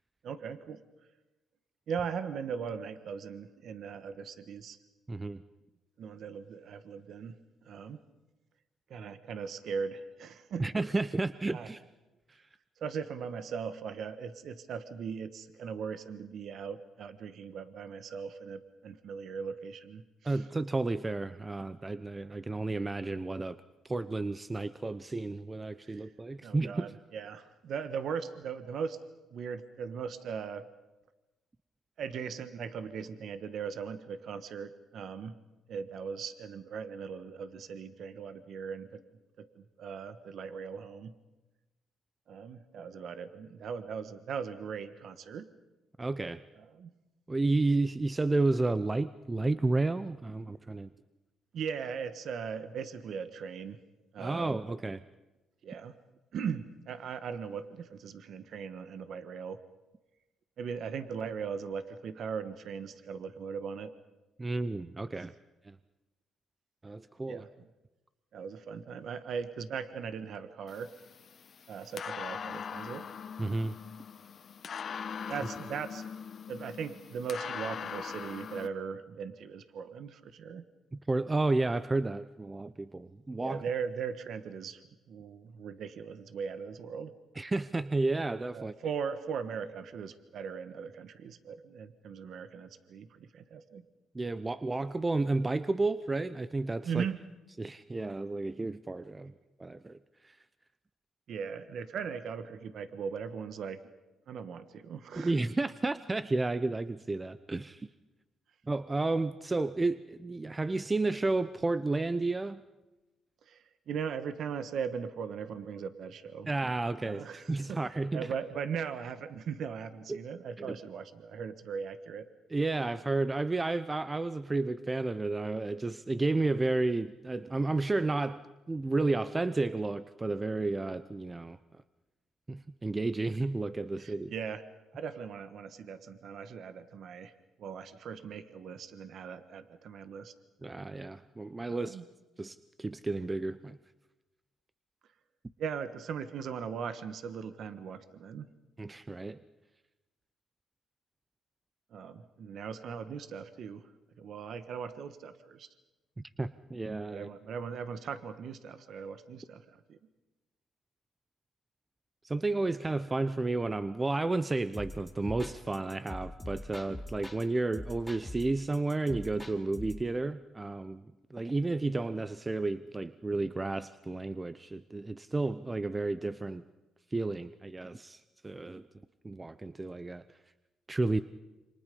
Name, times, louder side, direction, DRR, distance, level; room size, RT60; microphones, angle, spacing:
voice 1, 0.2-0.8 1.9-4.8 6.0-7.3 7.6-8.0 8.9-10.7 11.5-11.7 12.8-20.4 25.8-26.1 26.4-29.0 29.3-30.7 32.0-35.3 35.7-39.0 39.4-41.1 42.3-45.5 46.5-46.9 51.5-53.8 54.1-54.5 55.6-56.0 56.3-59.6 60.6-63.9 67.3-67.7 68.3-70.9 71.7-73.1 75.3-76.0 76.5-80.6 83.4-84.8 85.1-87.1 88.5-93.8 96.8-97.2 101.3-103.8 104.3-105.3 113.5-116.5 117.0-122.3 134.0-134.6 134.9-137.3 137.6-140.3 141.7-142.0 145.6-148.5 151.9-153.9 154.2-155.7 157.1-160.0, right 6 dB, 65° right, 11 dB, 1.4 m, -39 dB
voice 2, 5.1-5.4 10.6-11.8 20.2-23.6 23.8-26.9 46.0-46.4 47.3-50.9 54.2-55.0 64.4-65.3 65.6-65.8 66.8-67.4 73.4-73.7 81.1-83.6 87.4-88.7 94.1-97.1 97.6-99.3 99.6-100.0 100.2-100.4 105.2-107.9 108.7-112.6 116.5-118.3 120.1-120.2 120.6-120.8 122.5-131.6 132.5-134.3 140.6-142.0 142.4-143.8 148.8-149.4 156.4-157.3 162.2-176.6 177.1-178.8 179.2-180.2 180.9-181.2, right 2 dB, 20° right, 13 dB, 0.7 m, -32 dB
sound 1, 70.7-78.7, left 7 dB, 50° left, 1.4 m, -41 dB
sound 2, 164.7-167.4 167.7-170.1, left 1 dB, 5° left, 3.9 m, -43 dB
28.0 x 26.0 x 5.4 m, 1.0 s
cardioid pair, 90°, 0 cm